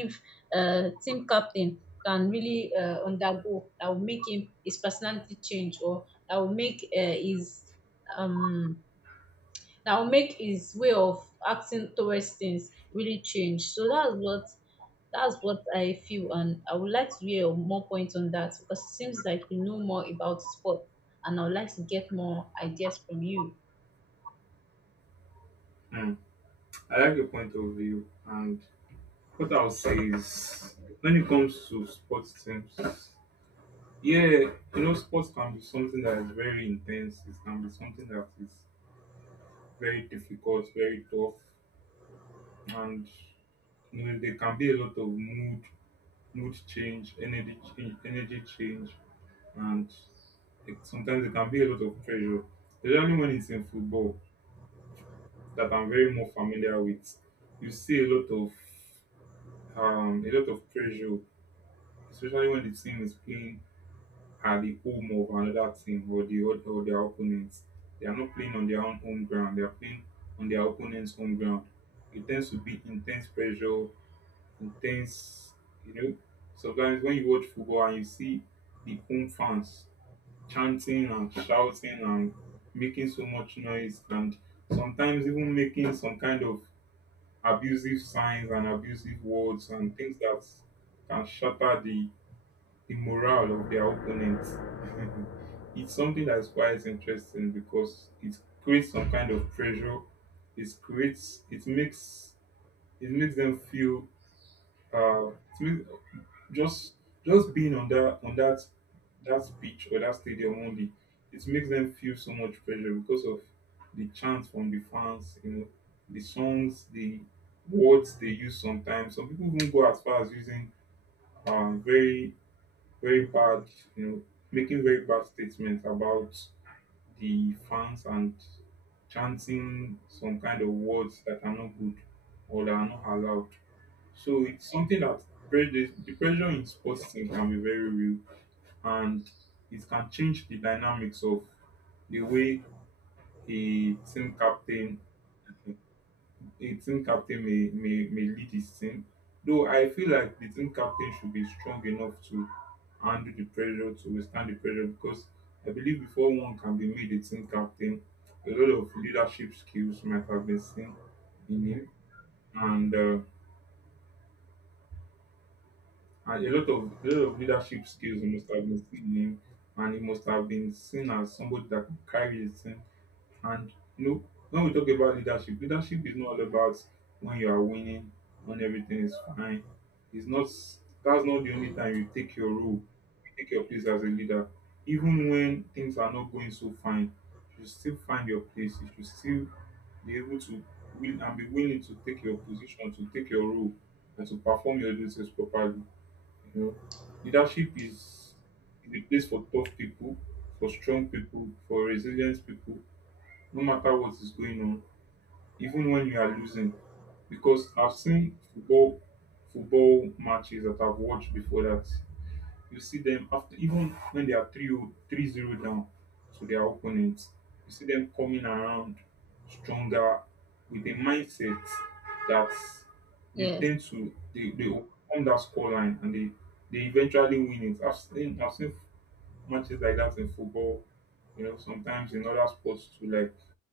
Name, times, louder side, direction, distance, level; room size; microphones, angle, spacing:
voice 1, 0.0-1.8 2.0-6.0 6.3-7.5 8.1-8.7 9.5-12.7 12.9-14.4 15.1-20.8 21.2-23.5 39.6-39.7 42.3-42.7 54.9-55.6 59.4-59.7 80.4-80.6 181.6-181.7 190.9-191.0 197.2-197.3 219.6-219.7 223.3-223.6, right 1 dB, 5° right, 1.4 m, -30 dB
voice 2, 26.9-28.6 29.4-33.1 34.0-38.5 39.8-41.3 42.7-43.1 43.9-45.6 46.3-48.9 49.5-50.0 50.8-52.5 52.8-54.1 55.6-57.0 57.6-58.5 59.7-61.2 62.1-63.6 64.4-67.5 68.0-70.0 70.4-71.6 72.1-73.9 74.6-75.5 75.8-76.1 76.6-78.4 78.9-79.8 80.5-82.3 82.7-84.3 84.7-86.6 87.4-90.4 91.1-92.1 92.9-94.4 94.8-95.2 95.7-98.4 98.6-100.0 100.6-102.3 103.0-104.1 104.9-106.2 106.5-106.9 107.2-108.6 109.3-110.9 111.3-113.4 113.9-115.7 116.1-117.3 117.7-120.7 121.4-122.3 123.0-123.6 124.0-124.2 124.5-126.8 127.2-128.3 129.1-131.9 132.5-133.5 134.2-135.2 135.5-138.4 138.8-139.2 139.7-141.4 142.1-142.6 143.5-145.0 145.7-145.8 146.4-149.0 149.4-152.7 153.0-155.2 155.6-158.0 158.4-161.0 161.5-161.9 162.5-163.3 166.3-169.4 169.8-172.8 173.4-173.7 174.0-174.2 174.5-176.8 177.2-178.1 178.4-179.6 180.1-180.8 181.0-182.8 183.4-184.5 184.9-187.1 187.6-189.6 190.0-190.6 190.9-193.7 194.2-195.8 196.5-196.8 197.2-198.3 198.8-200.2 200.6-202.8 203.2-204.8 205.6-206.8 207.3-209.0 209.5-212.0 212.3-212.4 212.7-215.8 216.4-217.3 217.7-218.9 219.6-220.2 220.7-222.8 223.3-224.8 225.1-226.3 226.7-228.7 229.5-230.8 231.4-233.3, right 5 dB, 35° right, 1.6 m, -29 dB
sound 1, 93.0-98.1, left 7 dB, 50° left, 1.3 m, -41 dB
10.5 x 5.7 x 2.4 m
cardioid pair, 90°, 30 cm